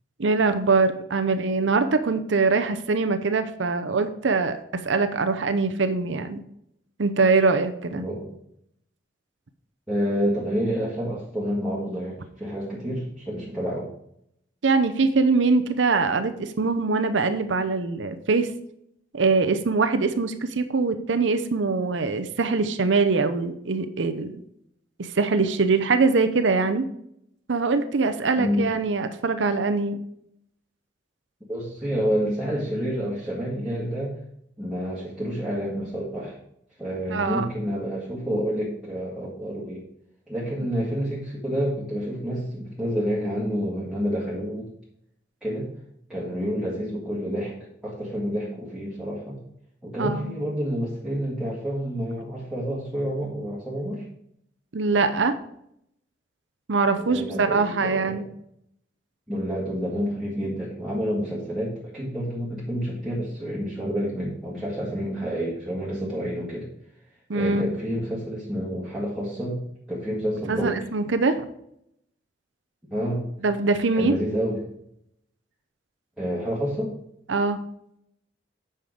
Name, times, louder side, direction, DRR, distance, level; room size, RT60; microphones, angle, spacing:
voice 1, 0.2-4.6 4.8-6.4 7.0-8.0 14.6-18.5 19.1-24.3 25.0-26.9 27.5-30.0 37.1-37.5 50.0-50.4 54.7-55.3 56.7-58.2 67.3-67.7 70.5-71.5 73.4-74.2 77.3-77.6, right 4 dB, 80° right, 9 dB, 0.7 m, -23 dB
voice 2, 8.0-8.3 9.9-13.9 28.4-28.7 31.5-34.2 34.6-36.4 36.8-39.8 40.3-44.7 45.4-45.7 46.1-49.4 49.8-54.0 56.9-58.3 59.3-66.7 67.3-69.6 69.9-70.8 72.9-73.2 73.9-74.6 76.2-77.0, equal, 5° right, -8 dB, 1.9 m, -29 dB
9.1 x 5.7 x 5.0 m, 0.74 s
head